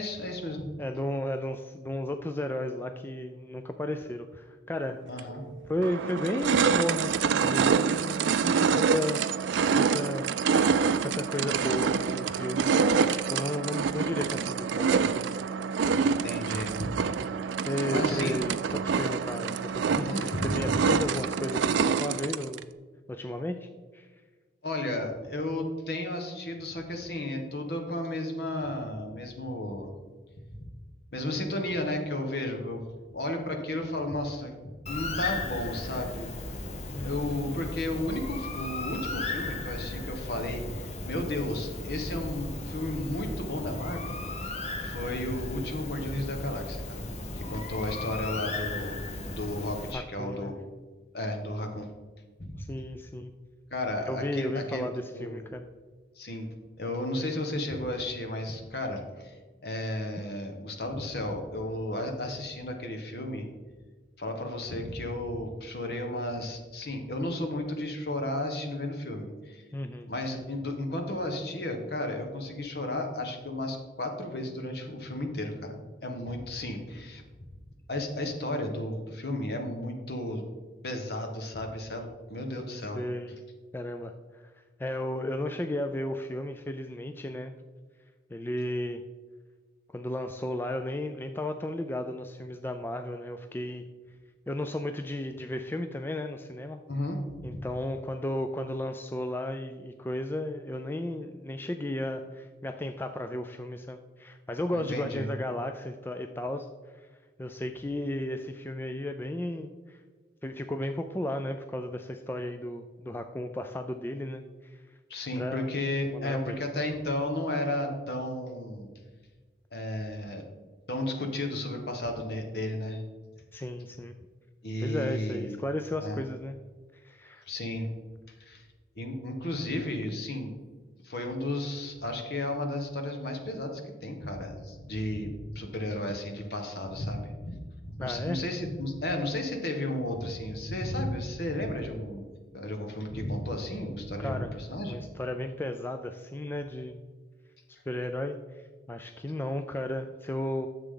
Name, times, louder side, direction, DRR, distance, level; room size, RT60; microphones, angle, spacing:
voice 1, 0.0-0.7 5.1-5.4 16.2-16.9 17.9-18.4 20.1-20.8 24.6-29.9 30.5-30.6 31.1-32.8 33.1-34.5 34.9-36.3 37.0-44.2 44.8-47.1 47.3-50.6 51.1-51.9 52.4-52.6 53.7-55.5 56.2-56.5 56.8-59.3 59.6-63.5 64.2-69.6 70.1-77.2 77.9-80.4 80.8-83.0 96.9-97.2 104.7-105.3 115.1-118.9 119.7-120.4 120.9-123.0 124.6-125.6 126.0-126.2 127.5-127.9 128.4-128.6 129.0-130.5 131.0-137.5 137.8-142.3 142.5-145.0, left 1 dB, 60° left, 4 dB, 1.3 m, -33 dB
voice 2, 0.8-5.0 5.7-9.5 9.7-10.3 11.0-15.3 15.7-15.9 17.6-22.7 23.1-23.7 23.9-24.1 36.9-37.4 49.9-50.5 52.6-53.3 54.1-55.7 69.7-70.1 82.9-83.3 83.7-84.5 84.8-87.5 88.3-89.0 89.9-93.9 94.5-96.8 97.4-106.7 106.9-107.1 107.4-110.0 110.4-114.8 115.3-115.7 116.1-116.6 123.5-124.1 124.8-126.6 126.9-127.4 138.0-138.4 144.2-144.5 144.8-147.0 147.9-150.7, left 1 dB, 10° left, 6 dB, 0.3 m, -34 dB
sound 1, 5.2-5.3 5.8-22.6, right 5 dB, 80° right, 0.4 m, -26 dB
Bird, 34.9-49.9, left 2 dB, 35° left, 0.8 m, -36 dB
10.0 x 7.2 x 3.8 m, 1.4 s
head